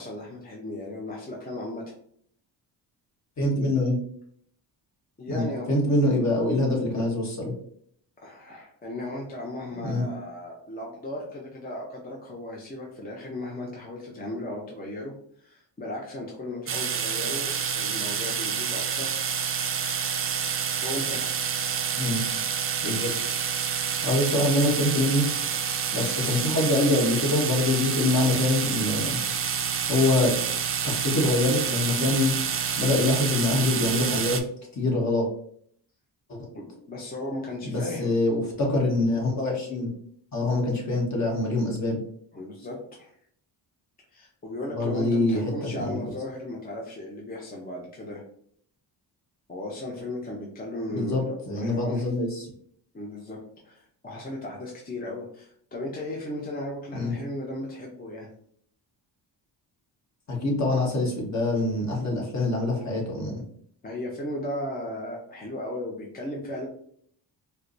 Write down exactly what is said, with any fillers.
حسن احمد حلمي يعني ومع في الافلام عامه. فهمت منه ايه؟ يعني هو فهمت منه ايه بقى، او ايه الهدف اللي كان عايز يوصله؟ ان هو انت مهما مم. الاقدار كده كده قدرك هو هيسيبك في الاخر مهما انت حاولت تعمله او تغيره. بالعكس انت كل ما تحاول تغيره الموضوع بيزيد اكتر وانت. مم. بالظبط. أنا بصراحة إن أنا فهمت منه، بس كان في حد قال لي قبل كده برضه دي في المعنى تاني، إن هو شخصيته اتغيرت لما كان بدأ يلاحظ إن أهله بيعملوا حاجات كتير غلط، بس هو ما كانش بس فاهم. وافتكر إن هم وحشين. اه هو ما كانش فاهم، طلع هم ليهم أسباب. بالظبط. وبيقولك لو برضه انت دي حتة بتحكمش على كان كويسة. المظاهر ما تعرفش ايه اللي بيحصل بعد كده. هو اصلا الفيلم كان بيتكلم بالظبط، لأن بعد الظن اسم. بالظبط. وحصلت احداث كتير قوي. طب انت ايه فيلم تاني عجبك لاحمد مم. حلمي ما دام بتحبه يعني؟ أكيد طبعا عسل أسود ده من أحلى الأفلام اللي عملها في حياته عموما. هي الفيلم ده حلو قوي وبيتكلم فعلا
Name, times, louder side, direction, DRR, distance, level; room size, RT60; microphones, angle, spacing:
voice 1, 0.0-1.9 5.2-5.7 8.2-19.2 20.8-21.5 36.5-38.1 42.3-43.1 44.1-48.2 49.5-52.1 52.9-58.3 63.8-66.7, left 1 dB, 20° left, -2 dB, 0.6 m, -36 dB
voice 2, 3.4-4.0 5.3-7.5 9.7-10.1 21.9-22.2 22.8-23.1 24.0-25.3 25.9-29.2 29.9-30.4 30.8-32.3 32.8-34.4 34.7-35.3 36.3-36.5 37.6-39.9 40.3-42.0 44.7-46.0 50.9-52.5 56.9-57.1 60.3-63.4, left 2 dB, 40° left, -1 dB, 1.2 m, -25 dB
sound 1, 16.7-34.4, right 7 dB, 35° right, 0.4 m, -28 dB
4.4 x 2.2 x 2.5 m, 0.64 s
cardioid pair, 115°, 42 cm